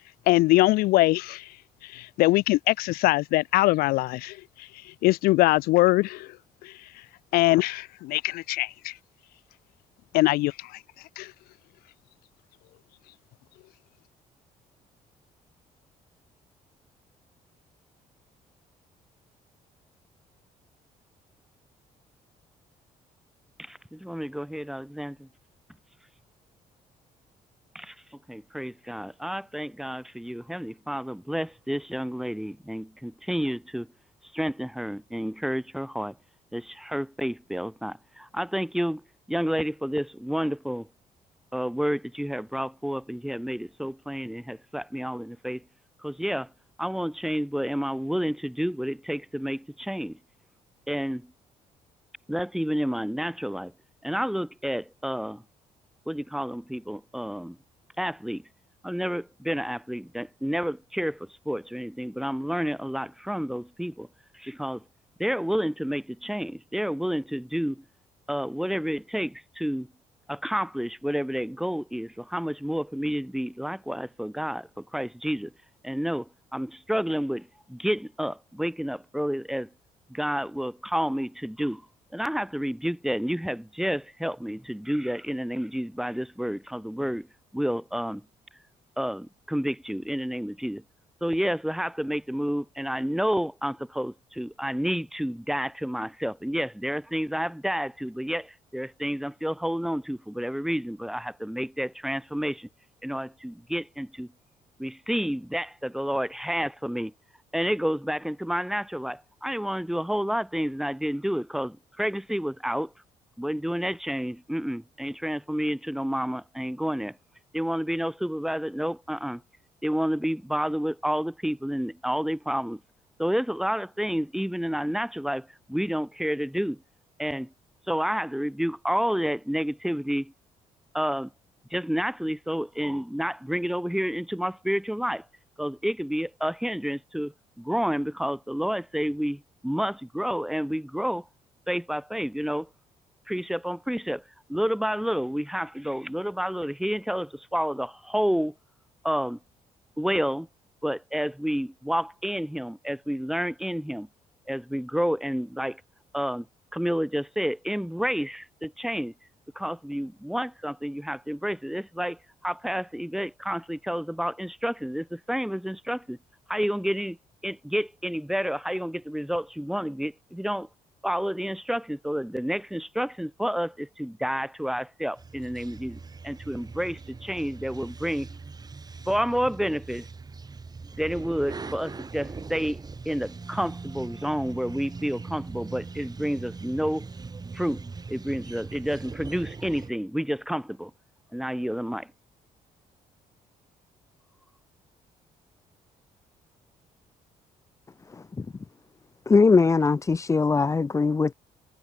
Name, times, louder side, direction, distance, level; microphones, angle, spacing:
voice 1, 0.3-1.5 1.8-4.4 5.0-6.3 6.6-6.7 7.3-8.9 10.1-10.7 11.2-11.3, left 19 dB, 85° left, 0.4 m, -22 dB
voice 2, 23.6-25.3 27.7-27.9 28.3-33.9 34.3-36.2 36.5-39.0 39.3-40.9 41.5-45.6 46.0-46.5 46.8-50.2 50.9-51.3 52.3-53.7 54.0-55.4 56.1-57.6 58.0-58.4 58.8-64.1 64.3-64.8 65.2-67.8 68.3-69.9 70.3-75.5 75.8-79.7 80.1-81.8 82.1-87.3 87.5-88.2 89.0-90.8 91.2-102.7 103.0-104.3 104.8-107.1 107.5-112.9 113.4-117.2 117.5-119.4 119.8-122.8 123.2-126.8 127.2-127.5 127.9-130.3 130.9-131.3 131.7-135.3 135.6-141.3 141.7-142.7 143.3-144.2 144.5-148.5 149.0-149.4 150.0-150.5 150.8-154.1 154.5-155.8 156.1-156.5 156.7-159.1 159.5-166.2 166.5-167.2 167.4-170.7 171.0-178.3 179.1-180.1 180.9-182.8 183.0-187.1 187.5-187.8 188.1-190.9 191.3-192.1, equal, ahead, 1.1 m, -30 dB
sound 1, 175.2-189.9, right 4 dB, 25° right, 1.2 m, -41 dB
voice 3, 198.1-198.5 199.3-201.3, left 4 dB, 20° left, 0.4 m, -21 dB
supercardioid pair, 75°, 15 cm